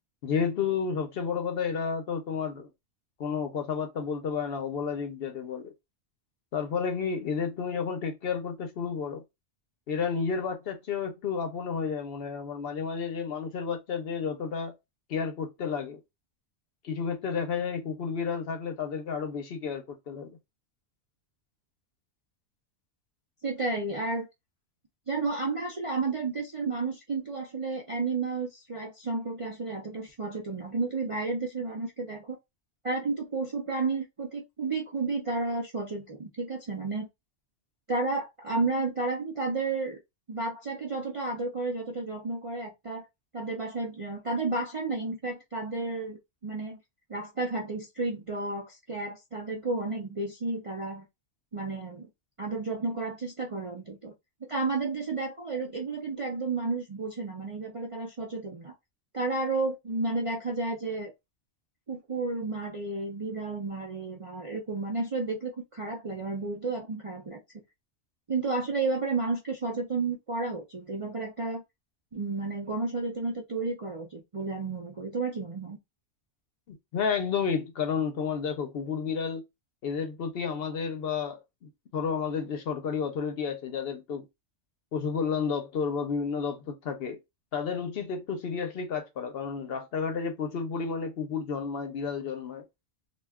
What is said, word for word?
যেহেতু সবচেয়ে বড় কথা এরা তো তোমার কোনো কথাবার্তা বলতে পারে না, অবলা জীব যাতে বলে। তার ফলে কি, এদের তুমি যখন টেক কেয়ার করতে শুরু করো, এরা নিজের বাচ্চার চেয়েও একটু আপন হয়ে যায় মনে হয় আমার মাঝে মাঝে, যে মানুষের বাচ্চার যে যতটা কেয়ার করতে লাগে, কিছু ক্ষেত্রে দেখা যায় কুকুর বিড়াল থাকলে তাদেরকে আরো বেশি কেয়ার করতে লাগে। সেটাই। আর জানো, আমরা আসলে আমাদের দেশের মানুষ কিন্তু আসলে অ্যানিমালস রাইটস সম্পর্কে আসলে এতটা সচেতন না, কিন্তু তুমি বাইরের দেশের মানুষকে দেখো, তারা কিন্তু পশু প্রাণীর প্রতি খুবই খুবই তারা সচেতন, ঠিক আছে? মানে তারা আমরা তারা কিন্তু তাদের বাচ্চাকে যতটা আদর করে, যতটা যত্ন করে, একটা তাদের বাসায়, তাদের বাসার না, ইনফ্যাক্ট তাদের মানে রাস্তাঘাটে স্ট্রিট ডগস ক্যাটস তাদেরকেও অনেক বেশি তারা মানে আদর যত্ন করার চেষ্টা করে অন্তত। কিন্তু আমাদের দেশে দেখো, এর- এগুলো কিন্তু একদম মানুষ বোঝে না, মানে এই ব্যাপারে তারা সচেতন না। তারা আরো মানে দেখা যায় যে কুকুর মারে, বিড়াল মারে, বা এরকম, মানে আসলে দেখলে খুব খারাপ লাগে, আমার বলতেও এখন খারাপ লাগছে। কিন্তু আসলে এই ব্যাপারে মানুষকে সচেতন করা উচিত, এই ব্যাপারে একটা উম, মানে গণসচেতনতা তৈরি করা উচিত বলে আমি মনে করি। তোমার কি মনে হয়? হ্যাঁ, একদমই। কারণ তোমার দেখো, কুকুর বিড়াল এদের প্রতি আমাদের বা ধরো আমাদের যে সরকারি অথরিটি আছে, যাদের তো পশু কল্যাণ দপ্তর বা বিভিন্ন দপ্তর থাকে, তাদের উচিত একটু সিরিয়াসলি কাজ করা। কারণ রাস্তাঘাটে যে প্রচুর পরিমাণে কুকুর জন্মায়, বিড়াল জন্মায়,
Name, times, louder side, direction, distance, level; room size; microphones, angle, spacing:
voice 1, 0.2-2.7 3.2-5.7 6.5-9.2 9.9-14.7 15.1-16.0 16.8-20.4 76.7-79.4 79.8-84.3 84.9-87.2 87.5-92.6, left 6 dB, 60° left, 0.8 m, -31 dB
voice 2, 23.4-24.3 25.1-32.4 32.8-37.1 37.9-40.0 40.3-43.1 43.3-46.2 46.4-46.8 47.1-51.1 51.5-52.1 52.4-54.1 54.5-58.7 59.1-61.1 61.9-67.4 68.3-71.6 72.1-75.8, right 3 dB, 45° right, 0.4 m, -32 dB
2.3 x 2.2 x 3.4 m
omnidirectional pair, 1.2 m